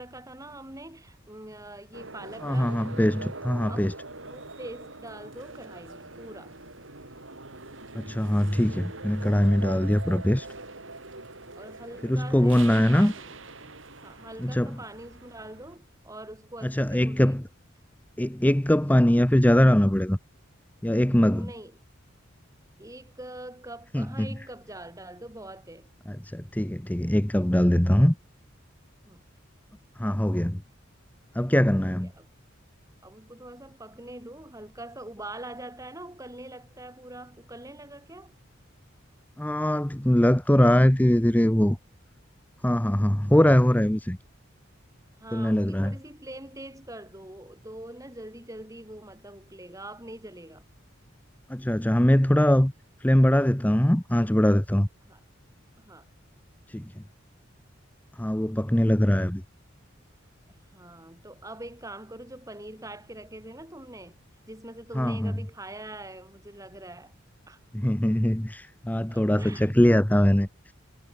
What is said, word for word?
रखा था ना हमने ये पालक। हाँ हाँ हाँ पेस्ट, हाँ हाँ पेस्ट पेस्ट डाल दो कढ़ाई में पूरा। अच्छा हाँ ठीक है, मैंने कढ़ाई में डाल दिया पूरा पेस्ट। और फिर उसको भूनना है ना? हल्का सा पानी उसमें डाल दो और उसको अच्छा एक कप ए, एक कप पानी या फिर ज़्यादा डालना पड़ेगा या एक मग? नहीं एक कप, हाँ एक कप डाल डाल दो बहुत है। अच्छा ठीक है ठीक है, एक कप डाल देता हूँ। हाँ हो गया, अब क्या करना है? अब अब उसको थोड़ा सा पकने दो, हल्का सा उबाल आ जाता है ना, उकलने लगता है, पूरा उकलने लगा क्या? हाँ लग तो रहा है धीरे धीरे वो। हाँ हाँ हाँ हो रहा है हो रहा है वैसे, उकलने हाँ लग उसकी रहा है। थोड़ी सी फ्लेम तेज कर दो तो ना जल्दी जल्दी वो मतलब उबलेगा, अब नहीं जलेगा। अच्छा अच्छा, हाँ मैं थोड़ा फ्लेम बढ़ा देता हूँ, आंच बढ़ा देता हूँ। हाँ हाँ ठीक है। हाँ वो पकने लग रहा है अभी। हाँ तो अब एक काम करो, जो पनीर काट के रखे थे ना तुमने, जिसमें से हाँ तुमने एक हाँ अभी खाया है मुझे लग रहा है। हाँ थोड़ा सा चख लिया था मैंने।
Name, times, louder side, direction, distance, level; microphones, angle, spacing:
voice 1, 0.0-2.8 3.7-3.9 4.2-6.5 11.6-13.3 14.0-17.5 21.2-21.8 22.8-25.9 29.1-29.3 31.8-32.3 33.0-38.3 45.2-50.6 55.1-55.2 55.8-56.1 60.5-64.2 64.5-67.2 67.5-67.6 69.1-69.7, right 1 dB, 15° right, 4.2 m, -43 dB
sound 1, 1.9-15.8, right 3 dB, 75° right, 7.0 m, -43 dB
voice 2, 2.4-3.9 7.9-10.5 12.0-13.1 14.4-14.8 16.6-17.4 18.2-20.2 20.8-21.5 23.9-24.3 26.1-28.2 30.0-30.6 31.3-32.1 39.4-41.8 42.6-44.2 45.3-45.9 51.5-52.7 53.0-54.9 56.7-57.0 58.2-59.4 64.9-65.3 67.7-70.7, equal, 10° left, 0.8 m, -22 dB
head